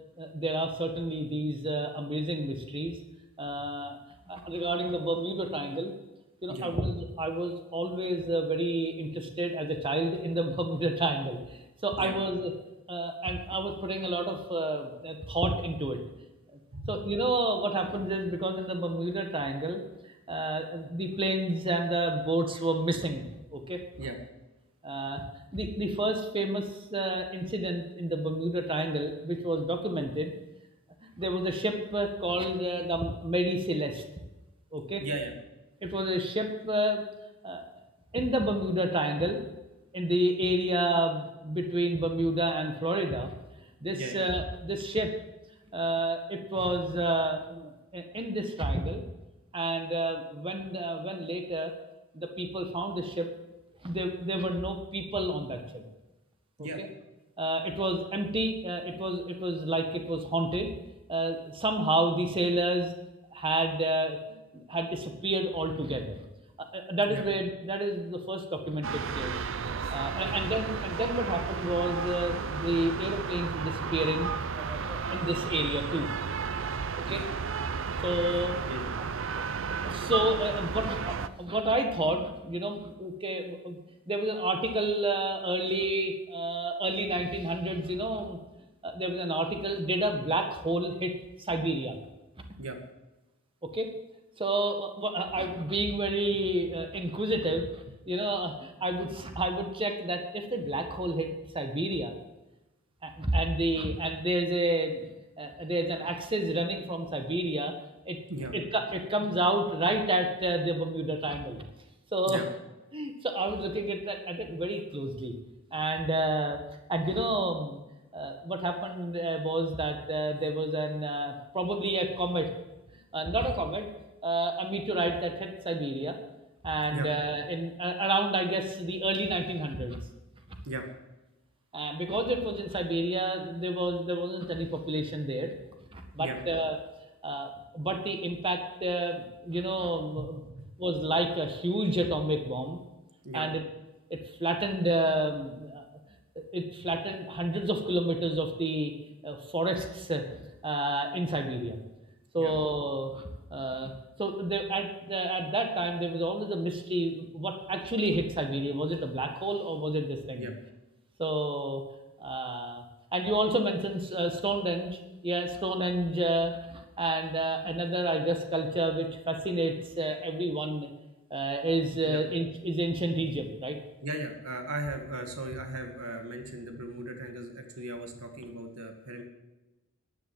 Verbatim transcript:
there are certainly these uh, amazing mysteries uh, regarding the Bermuda Triangle. You know, I Yeah. was I was always uh, very interested as a child in the Bermuda Triangle. So I Yeah. was uh, and I was putting a lot of uh, uh, thought into it. So you know what happens is, because in the Bermuda Triangle, uh, the planes and the boats were missing. Okay, Yeah. uh, the, the first famous uh, incident in the Bermuda Triangle, which was documented, there was a ship uh, called uh, the Mary Celeste. Okay, Yeah. Yeah. it was a ship uh, uh, in the Bermuda Triangle, in the area between Bermuda and Florida. Yeah. This Yeah. uh, this ship, uh, it was uh, in in this triangle, and uh, when uh, when later the people found the ship, there, there were no people on that ship. Yeah. Okay, uh, it was empty. Uh, it was it was like it was haunted. Uh, somehow the sailors had uh, had disappeared altogether. Uh, uh, that is Yeah. where that is the first documented case. Uh, and and then and then what happened was, uh, the aeroplanes disappearing uh, in this area too. Okay, so so uh, what what I thought, you know, okay, there was an article uh, early uh, early nineteen hundreds. You know, uh, there was an article: did a black hole hit Siberia? Yeah. Okay, so uh, I, being very uh, inquisitive, you know, I would I would check that if the black hole hit Siberia, and, and the and there's a uh, there's an axis running from Siberia, it Yeah. it co- it comes out right at uh, the Bermuda Triangle. So Yeah. so I was looking at that at it very closely, and uh, and you know uh, what happened uh, was that uh, there was an uh, probably a comet, uh, not a comet, uh, a meteorite that hit Siberia, and Yeah. uh, in uh, around, I guess, the early nineteen hundreds. Yeah. And because it was in Siberia, there was there wasn't any population there, Yeah. but uh, uh, but the impact, uh, you know, was like a huge atomic bomb, Yeah. and it it flattened um, it flattened hundreds of kilometers of the uh, forests uh, in Siberia. Yeah. So. Uh, so there, at the, at that time there was always a mystery: what actually hit Siberia? Was it a black hole or was it this thing? Yeah. So, uh, and you also mentioned uh, Stonehenge. Yeah, Stonehenge, uh, and uh, another, I guess, culture which fascinates uh, everyone uh, is Yeah. uh, in, is ancient Egypt, right? Yeah, yeah. Uh, I have, uh, sorry, I have uh, mentioned the Bermuda Triangles. Actually, I was talking about the pyramid.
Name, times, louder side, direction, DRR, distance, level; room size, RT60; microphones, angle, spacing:
voice 1, 0.2-3.0 3.4-4.0 4.3-5.9 6.4-12.5 12.9-16.0 16.9-19.8 20.3-23.2 23.5-23.8 24.8-25.2 25.5-30.3 31.2-34.0 34.7-35.0 35.8-37.0 37.4-37.6 38.1-39.4 39.9-43.3 43.8-45.1 45.7-49.0 49.5-51.7 52.1-53.3 53.8-55.8 56.6-56.8 57.4-60.7 61.1-62.9 63.3-66.2 66.6-69.3 69.9-76.1 76.9-77.2 78.0-78.6 79.8-83.8 84.1-88.4 88.8-91.1 91.4-92.0 93.7-93.9 94.4-101.3 101.5-102.2 103.0-105.1 105.4-107.7 108.0-108.2 108.5-111.6 112.1-112.4 112.9-115.3 115.7-116.6 116.9-117.8 118.1-122.5 123.1-123.9 124.2-126.2 126.6-130.0 131.7-135.5 135.9-136.7 137.2-137.5 137.7-140.4 140.8-142.8 143.3-143.6 144.1-145.8 146.3-148.9 149.2-151.8 152.3-153.9 154.2-160.5 161.2-161.8 162.2-162.8 163.1-170.9 171.3-173.8, right 1 dB, 25° right, 5 dB, 1.6 m, -30 dB
voice 2, 35.0-35.3 43.9-44.2 56.6-56.8 67.1-67.2 70.2-70.4 77.1-77.3 78.7-78.9 92.6-92.8 108.3-108.5 112.3-112.5 126.9-127.1 130.6-130.8 136.2-136.4 140.2-140.7 143.2-143.5 152.4-152.5 160.4-160.5 172.0-172.2 174.0-179.2, right 2 dB, 85° right, 5 dB, 2.0 m, -37 dB
sound 1, 68.8-81.3, right 5 dB, 60° right, 0.6 m, -33 dB
11.5 x 10.5 x 7.6 m, 1.0 s
head